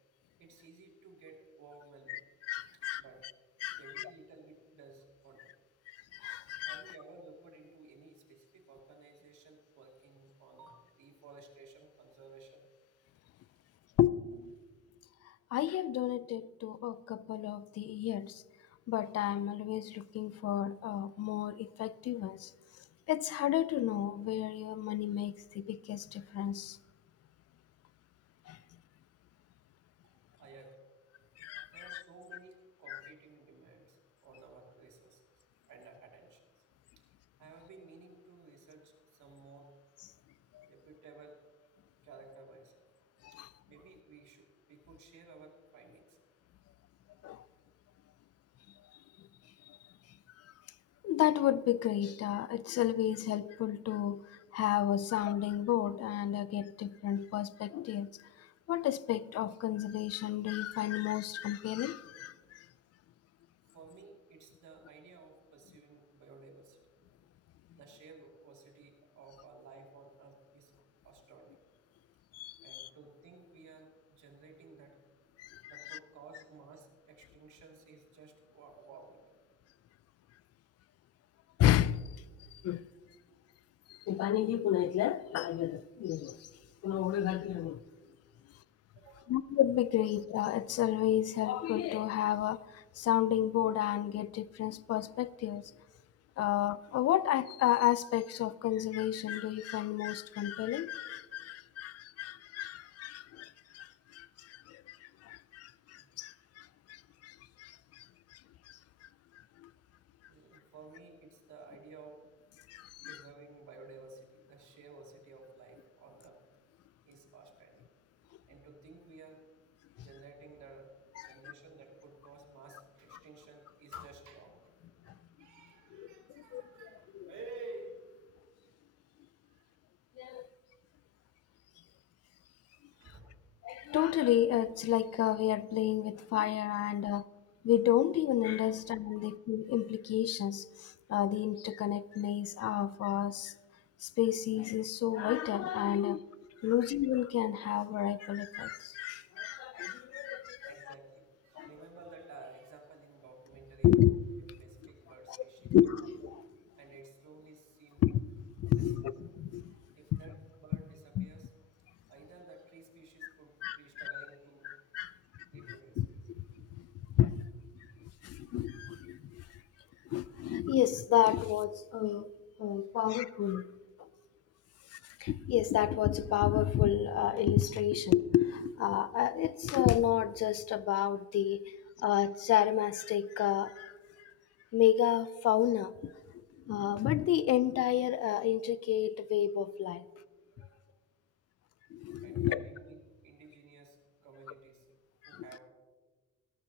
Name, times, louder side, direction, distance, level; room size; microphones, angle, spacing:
voice 1, 0.4-2.2 3.0-3.2 3.7-5.6 6.6-12.7 30.4-30.8 31.7-36.6 37.0-37.1 37.4-39.7 40.7-41.4 42.0-42.9 43.3-43.4 43.7-46.2 63.7-66.8 67.7-70.7 71.0-71.6 72.6-75.0 75.7-79.2 89.0-89.3 105.9-106.1 110.3-112.2 113.0-116.4 117.0-117.9 118.5-119.4 120.0-120.9 121.2-124.7 125.1-128.2 129.4-129.7 132.9-133.3 138.6-138.8 139.1-139.2 146.6-146.7 150.6-154.1 154.6-155.7 156.8-158.0 158.8-159.2 159.7-161.5 162.1-164.7 165.5-166.1 168.7-168.9 169.4-169.6 170.4-170.5 172.8-172.9 174.2-174.3 190.5-190.8 192.2-194.9 195.3-195.6, right 3 dB, 75° right, 2.6 m, -54 dB
voice 2, 2.5-3.0 3.6-4.1 5.9-6.8 14.0-14.5 15.5-18.4 18.9-22.5 23.1-26.8 28.5-28.6 31.4-32.0 32.9-33.0 40.5-40.7 43.2-43.5 47.2-47.4 51.0-58.1 58.7-62.7 72.3-72.9 75.4-76.0 81.6-82.0 82.6-82.9 83.9-86.5 86.8-87.8 89.3-95.7 96.4-108.1 108.3-108.4 108.7-109.1 109.6-109.7 112.7-113.2 123.9-124.0 125.9-126.1 126.3-126.6 130.2-130.5 133.6-137.2 137.6-143.5 144.0-146.2 146.6-150.7 151.6-151.7 153.8-154.1 155.7-156.4 158.0-158.1 158.6-159.7 161.2-161.3 163.6-163.8 164.6-166.1 166.4-166.5 166.8-166.9 167.2-167.5 168.0-169.6 170.1-172.3 172.6-173.7 174.0-174.1 174.9-181.7 182.0-183.9 184.7-186.1 186.7-190.0 191.9-192.6 195.3-195.4, left 12 dB, 55° left, 0.4 m, -31 dB
17.0 x 13.0 x 2.9 m
cardioid pair, 90°, 30 cm